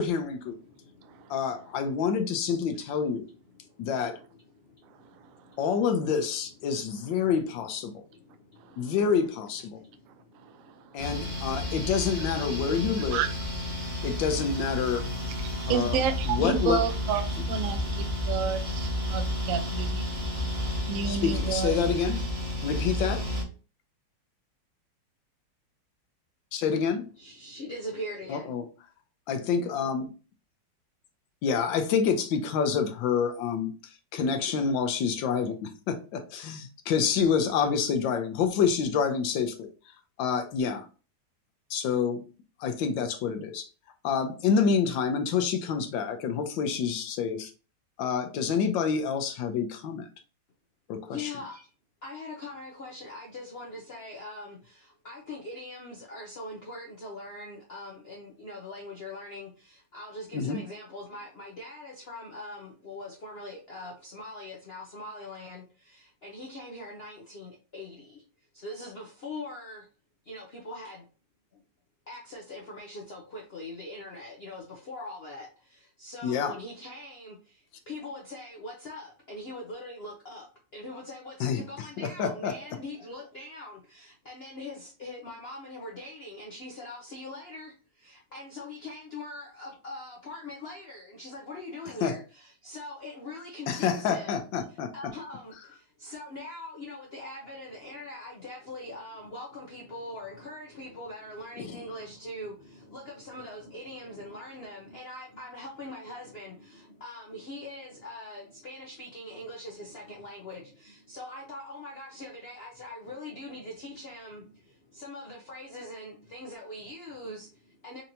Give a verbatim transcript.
here, Rinku. Uh, I wanted to simply tell you that all of this is very possible, very possible. And uh, it doesn't matter where you live. It doesn't matter uh, is there what people possible as gift cards or Catholic new Speak, new Say that again. Repeat that. Say it again. She disappeared again. Uh-oh. I think, um, yeah, I think it's because of her um, connection while she's driving, because she was obviously driving. Hopefully she's driving safely. Uh, yeah, so I think that's what it is. Um, in the meantime, until she comes back, and hopefully she's safe, uh, does anybody else have a comment or question? Yeah, I had a comment or question. I just wanted to say, um, I think idioms are so important to learn um, in you know the language you're learning. I'll just give mm-hmm. some examples. My my dad is from um, what was formerly uh, Somalia. It's now Somaliland, and he came here in nineteen eighty. So this is before you know people had access to information so quickly. The internet, you know, it was before all that. So yeah. when he came, people would say, "What's up?" and he would literally look up, and people would say, "What's going down, man?" And he'd look down. And then his, his, my mom and him were dating, and she said, "I'll see you later." And so he came to her uh, uh, apartment later, and she's like, "What are you doing here?" So it really confused him. um, so now, you know, with the advent of the internet, I definitely um, welcome people or encourage people that are learning English to look up some of those idioms and learn them. And I, I'm helping my husband. Um, he is uh, Spanish-speaking. English is his second language. So I thought, oh my gosh, the other day, I said, I really do need to teach him some of the phrases and things that we use. And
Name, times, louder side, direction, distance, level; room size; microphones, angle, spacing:
voice 1, 0.0-0.6 1.3-3.2 3.8-4.2 5.6-7.9 8.8-9.8 10.9-13.2 14.0-15.0 15.7-16.0 16.2-16.8 21.0-22.2 22.6-23.2 26.5-27.0 28.3-28.6 29.3-30.1 31.4-33.7 34.1-39.7 40.2-40.8 41.7-42.2 42.6-43.7 44.0-47.5 48.0-50.0 50.9-51.3 60.3-60.6 76.2-76.5 81.4-81.6 82.0-82.5 92.0-92.2 93.7-94.9 101.6-101.7, left 6 dB, 90° left, 1.4 m, -27 dB
voice 2, 0.5-2.8 3.5-5.7 6.6-7.3 7.9-9.0 9.7-11.7 27.2-28.5 51.1-51.7 52.0-68.2 68.5-69.9 70.2-71.1 71.5-71.6 72.1-94.4 94.7-118.0, left 1 dB, 65° left, 0.6 m, -43 dB
sound 1, 11.0-23.4, left 1 dB, 30° right, 1.0 m, -31 dB
voice 3, 15.7-20.0 20.9-21.7, right 7 dB, 85° right, 0.7 m, -30 dB
4.4 x 2.8 x 2.6 m
omnidirectional pair, 2.0 m